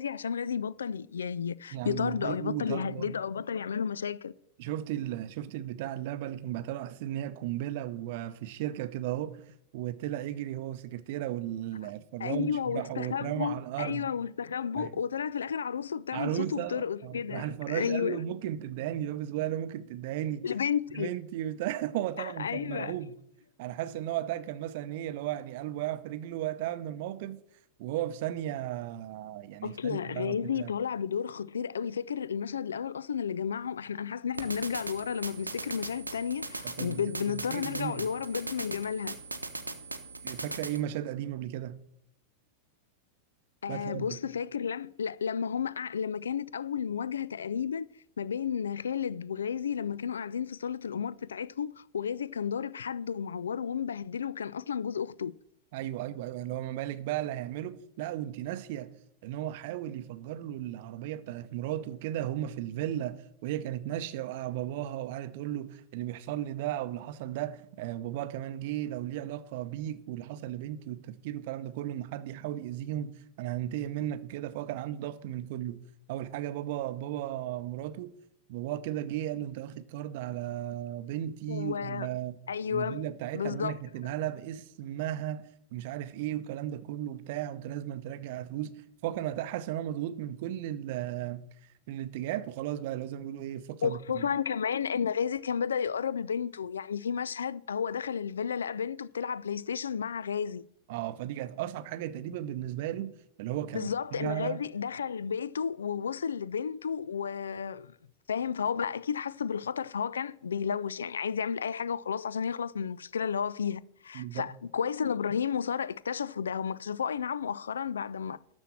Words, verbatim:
عشان غازي يبطل ي- ي- يا عم يطارده او غازي يبطل يهدده مطاردة. او يبطل يعمل له مشاكل. شفت ال... شفت البتاع اللعبة اللي كان بعتها له على أساس إن هي قنبلة وفي الشركة كده أهو، وطلع يجري هو والسكرتيرة والفراش ايوه وراحوا واترموا على واستخبوا، الأرض. ايوه واستخبوا وطلعت في الاخر عروسه وبتعمل صوت عروسة. وبترقص راح كده. الفراش قال له ايوه ممكن تدهاني لابس صغير، ممكن تدهاني لبنتي. بنتي وبتاع. هو طبعا كان ايوه مرعوب. انا حاسس ان هو وقتها كان مثلا ايه اللي هو يعني قلبه يقع في رجله وقتها من الموقف، وهو في ثانية، يعني في ثانية اصلا يعرف غازي يتصرف. طالع بدور خطير قوي. فاكر المشهد الاول اصلا اللي جمعهم؟ احنا انا حاسه ان احنا بنرجع لورا لما بنفتكر مشاهد تانية. طب ب- بنضطر ايه نرجع قولي، لورا بجد من جمالها. فاكرة ايه مشهد قديم قبل كده آه بص، مثلا؟ فاكر لم... ل- لما هم قع... لما كانت اول مواجهه تقريبا ما بين خالد وغازي، لما كانوا قاعدين في صاله القمار بتاعتهم وغازي كان ضارب حد ومعوره ومبهدله وكان اصلا جوز اخته. ايوه ايوه ايوه، اللي هو ما بالك بقى اللي هيعمله. لا وانت ناسيه ان هو حاول يفجر له العربيه بتاعت مراته وكده، هما في الفيلا وهي كانت ماشيه، وقع باباها وقعدت تقول له اللي بيحصل لي ده او اللي حصل ده، آه بابا كمان جه لو ليه علاقه بيك واللي حصل لبنتي والتفكير والكلام ده كله ان حد يحاول يأذيهم انا هنتقم منك وكده. فهو كان عنده ضغط من كله. اول حاجه بابا بابا مراته، بابا كده جه قال له انت واخد كارد على بنتي و... والفيلا ايوه بتاعتها بقول لك بالظبط. كاتبها لها باسمها ومش عارف ايه والكلام ده كله وبتاع، وانت لازم ترجع فلوس. فهو كان وقتها حاسس ان هو مضغوط من كل ال- من الاتجاهات، وخلاص بقى لازم يقولوا ايه فقد. وخصوصا كمان ان غازي كان بدأ يقرب لبنته. يعني في مشهد هو دخل الفيلا لقى بنته بتلعب بلاي ستيشن مع غازي. اه فدي كانت اصعب حاجه تقريبا بالنسبه له، اللي هو كان بالظبط، ان غازي وقتها. دخل بيته ووصل لبنته وفاهم، فهو بقى اكيد حس بالخطر، فهو كان بيلوش يعني عايز يعمل اي حاجه وخلاص عشان يخلص من المشكله اللي هو فيها. بالظبط. فكويس ان ابراهيم وساره اكتشفوا ده. هم اكتشفوه اي نعم مؤخرا بعد ما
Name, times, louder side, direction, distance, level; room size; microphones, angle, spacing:
voice 1, 0.0-4.3 12.2-18.2 20.4-21.1 22.2-23.0 29.6-39.2 43.6-47.9 48.2-55.3 81.5-82.1 82.5-83.0 83.3-83.8 93.8-100.6 103.7-107.9 108.3-118.5, left 7 dB, 70° left, 0.3 m, -32 dB
voice 2, 1.7-3.1 4.6-14.1 14.8-14.9 16.1-20.5 20.9-23.1 23.6-27.4 27.8-30.7 36.6-38.1 40.2-41.8 43.7-44.2 55.7-58.9 59.2-75.8 76.1-78.1 78.5-82.4 82.7-85.4 85.7-91.4 91.9-94.3 100.9-103.1 103.4-104.6 114.1-114.5, right 12 dB, 50° right, 0.6 m, -35 dB
sound 1, 34.3-40.8, right 3 dB, 85° right, 0.9 m, -39 dB
12.5 x 4.4 x 7.3 m
figure-of-eight pair, 90°, 0 cm